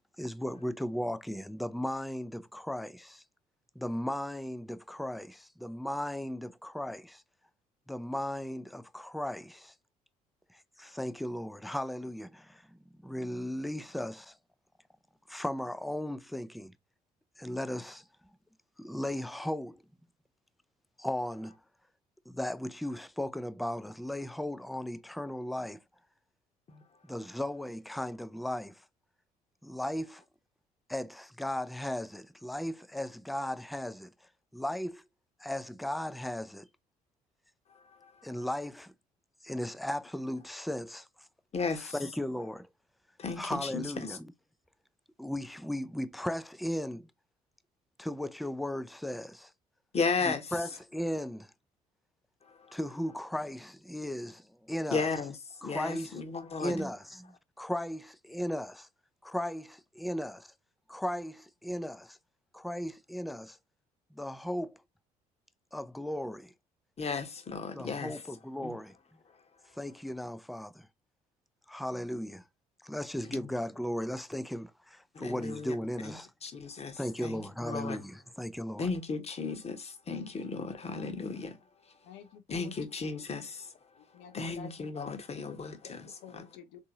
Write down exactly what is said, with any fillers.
is what we're to walk in. The mind of Christ. The mind of Christ. The mind of Christ. The mind of Christ. Thank you, Lord. Hallelujah. Release us from our own thinking and let us lay hold on that which you've spoken about us. Lay hold on eternal life, the Zoe kind of life. Life as God has it. Life as God has it. Life as God has it. And life in its absolute sense. Thank Yes. you, Lord. Thank you, Jesus. Hallelujah. We, we, we press in to what your word says. We press Yes. in to who Christ is in us. Yes. Yes, Christ in Lord. us. Christ in us. Christ in us. Christ in us. Christ in us. The hope of glory. Yes, Lord. The hope Yes. of glory. Thank you now, Father. Hallelujah. Let's just give God glory. Let's thank him for what he's Hallelujah. doing in Thank us. you, Jesus. Thank you, Thank Lord. you, Lord. Hallelujah. Thank you, Lord. Thank you, Jesus. Thank you, Lord. Hallelujah. Thank you, Thank you, Jesus. Thank you, Lord, for your word to us, God.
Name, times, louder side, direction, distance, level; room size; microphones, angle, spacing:
voice 1, 0.2-3.2 3.8-7.2 7.9-9.7 10.5-14.4 15.3-16.7 17.4-18.0 18.8-19.8 21.0-21.5 22.3-25.8 27.0-28.9 29.6-30.2 30.9-35.0 35.4-36.7 38.2-38.9 39.4-41.3 41.7-42.7 43.4-44.3 45.2-47.1 48.0-49.5 50.2-51.5 52.7-55.1 55.6-56.2 56.6-58.9 59.2-60.5 60.9-62.2 62.5-63.6 64.1-64.8 65.7-66.5 67.7-68.9 69.7-70.9 71.7-72.4 72.8-76.3 77.0-78.9, left 1 dB, ahead, 0.3 m, -36 dB
voice 2, 41.5-41.9 43.2-44.2 49.9-50.4 54.9-55.4 55.6-56.7 67.0-68.1 68.6-68.7 75.1-75.7 76.0-76.2 76.4-78.0 78.8-81.6 82.5-83.7 84.3-86.0 86.3-86.4, left 4 dB, 30° left, 0.9 m, -35 dB
voice 3, 82.0-82.9 83.3-83.5 84.0-84.9 85.8-86.8, left 7 dB, 65° left, 0.7 m, -51 dB
3.6 x 2.6 x 2.9 m
hypercardioid pair, 50°, 20 cm